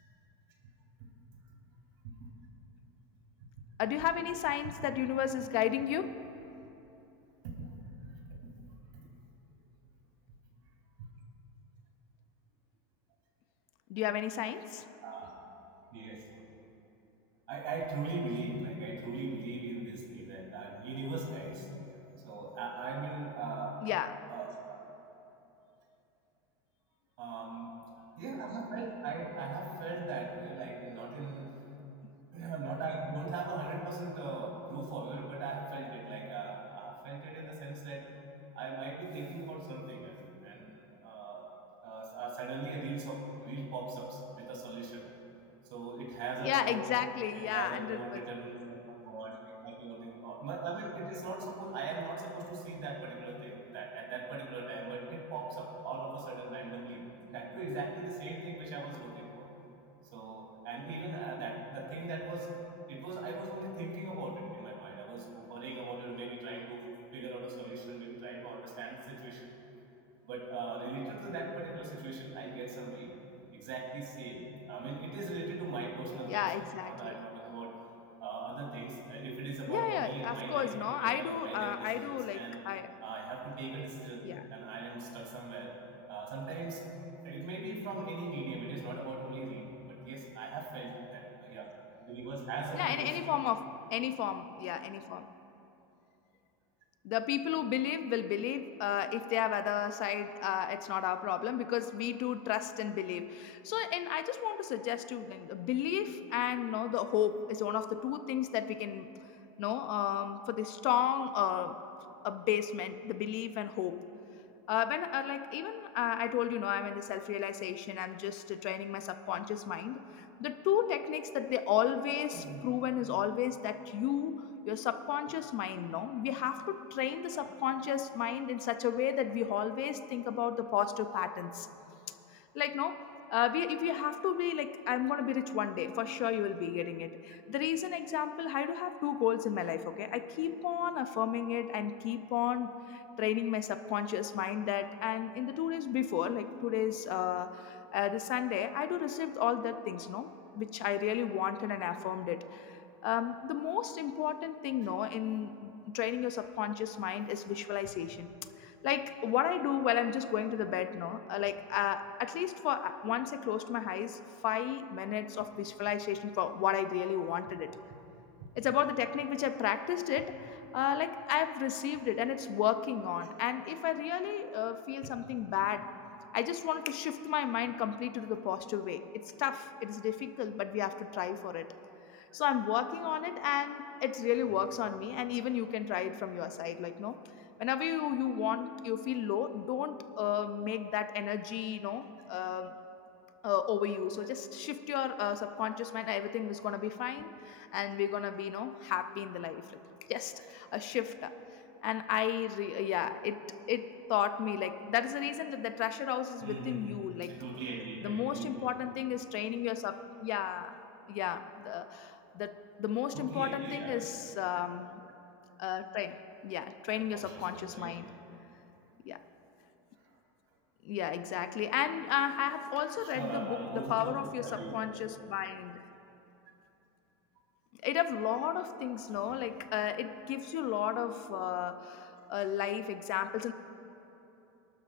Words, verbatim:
Uh, do you have any signs that universe is guiding you? Do you have any signs? Yeah. Yeah, exactly. Yeah, one hundred percent. Yeah, exactly. Yeah, yeah, of course. No, I do. Uh, I do like I. Yeah, yeah. In any form of any form. Yeah, any form. The people who believe will believe. Uh, if they have other side, uh, it's not our problem because we do trust and believe. So, and I just want to suggest you like, the belief and no, the hope is one of the two things that we can know um, for the strong uh, uh, basement, the belief and hope. Uh, when uh, like even uh, I told you, no, I'm in the self realization. I'm just uh, training my subconscious mind. The two techniques that they always proven is always that you your subconscious mind. No, we have to train the subconscious mind in such a way that we always think about the positive patterns. Like no, uh, we, if you have to be like I'm going to be rich one day, for sure you will be getting it. The reason example, I do have two goals in my life. Okay, I keep on affirming it and keep on training my subconscious mind that, and in the two days before, like two days uh, uh, the Sunday, I do receive all that things, no, which I really wanted and affirmed it. Um, the most important thing, no, in training your subconscious mind is visualization. Like what I do while I'm just going to the bed, no, uh, like uh, at least for uh, once I closed my eyes, five minutes of visualization for what I really wanted it. It's about the technique which I practiced it, uh, like I've received it and it's working on. And if I really uh, feel something bad, I just wanted to shift my mind completely to the positive way. It's tough, it's difficult, but we have to try for it. So I'm working on it and it really works on me. And even you can try it from your side, like no, whenever you, you want, you feel low, don't uh, make that energy, you know, uh, uh, over you. So just shift your uh, subconscious mind. Everything is gonna be fine, and we're gonna be, you know, happy in the life. Like just a shift. And I, re- yeah, it it taught me like that is the reason that the treasure house is within you. Like the most important thing is training yourself. Yeah, yeah. The the the most important thing is um, uh, train. Yeah, training your subconscious mind. Yeah. Yeah, exactly. And uh, I have also read the book, The Power of Your Subconscious Mind. It have a lot of things, no? Like uh, it gives you a lot of uh, uh, life examples. And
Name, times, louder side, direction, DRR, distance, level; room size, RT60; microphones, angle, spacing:
voice 1, 3.8-6.2 13.9-14.9 23.8-24.2 46.4-48.2 76.3-77.2 79.7-82.9 84.2-84.5 92.7-95.3 97.0-109.1 109.6-111.8 112.2-114.1 114.7-131.7 132.5-133.0 133.3-150.3 150.5-158.3 158.6-167.8 168.6-175.8 176.3-181.7 182.1-187.2 187.6-192.7 193.4-199.8 200.1-201.4 201.8-207.4 208.0-210.8 211.1-215.0 215.6-218.1 219.0-219.2 220.8-225.8 227.8-233.5, left 11 dB, 45° left, 12 dB, 0.4 m, -33 dB
voice 2, 7.4-7.8 8.0-8.8 15.0-15.3 15.8-16.4 17.5-21.7 22.2-23.8 24.3-24.8 27.2-27.7 28.2-31.5 32.3-38.0 38.5-41.4 41.8-45.1 45.7-46.8 47.3-57.0 57.3-59.5 60.1-62.5 62.9-66.8 67.1-69.5 70.2-73.1 73.5-77.7 78.2-82.6 83.0-84.2 84.5-85.7 86.1-91.7 92.1-93.3 122.3-122.6 127.3-127.5 165.3-165.4 206.4-206.9 207.2-208.7 213.1-213.9 216.9-217.9 220.0-220.1 223.0-224.7 229.1-229.4, right 3 dB, 70° right, -2 dB, 3.2 m, -40 dB
24.5 x 12.5 x 2.5 m, 3.0 s
supercardioid pair, 175°, 12 cm